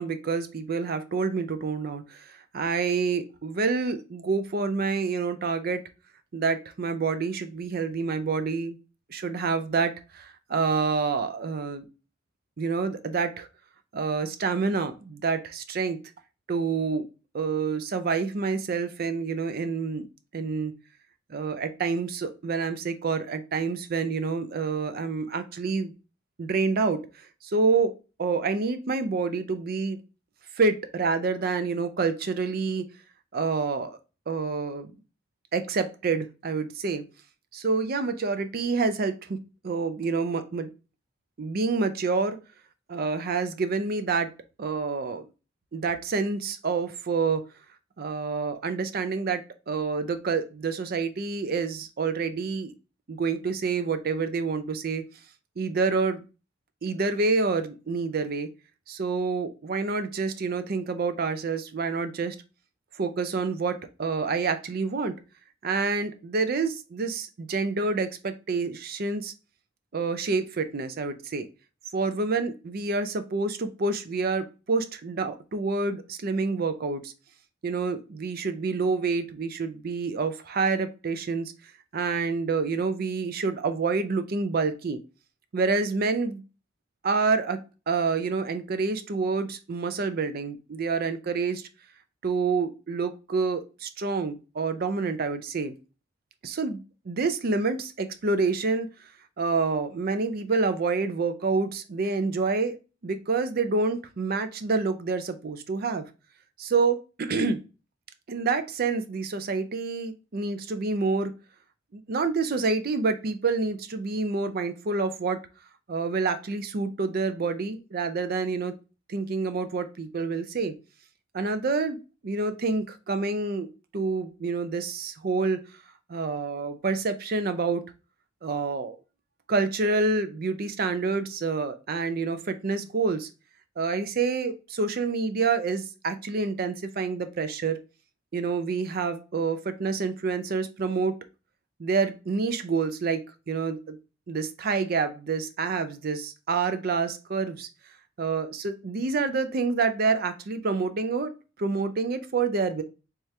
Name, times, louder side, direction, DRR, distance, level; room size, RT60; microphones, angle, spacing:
voice 1, 0.0-5.8 6.3-8.8 9.1-11.8 12.6-13.5 13.9-16.0 16.5-17.1 17.3-20.1 20.3-20.7 21.3-25.9 26.4-30.0 30.6-32.9 33.3-34.0 34.3-34.9 35.5-37.0 37.5-39.4 39.6-40.7 41.4-42.4 42.9-44.3 44.6-45.3 45.7-47.4 48.0-52.7 53.1-55.0 55.6-56.2 56.8-58.5 58.9-62.4 63.0-65.1 65.6-69.3 69.9-71.5 71.9-77.1 77.6-81.5 81.9-85.0 85.5-86.4 87.0-87.6 87.9-91.6 92.2-95.7 96.4-96.8 97.1-98.9 99.4-102.8 103.0-106.1 106.6-107.6 108.3-111.3 112.1-115.4 115.9-118.7 119.1-120.7 121.3-122.0 122.2-123.7 123.9-125.6 126.1-127.8 128.4-129.0 129.5-133.3 133.8-137.8 138.3-141.1 141.8-144.0 144.3-147.7 148.2-151.3 151.6-152.8, right 4 dB, 55° right, 10 dB, 0.5 m, -27 dB
3.5 x 2.9 x 3.1 m, 0.31 s
head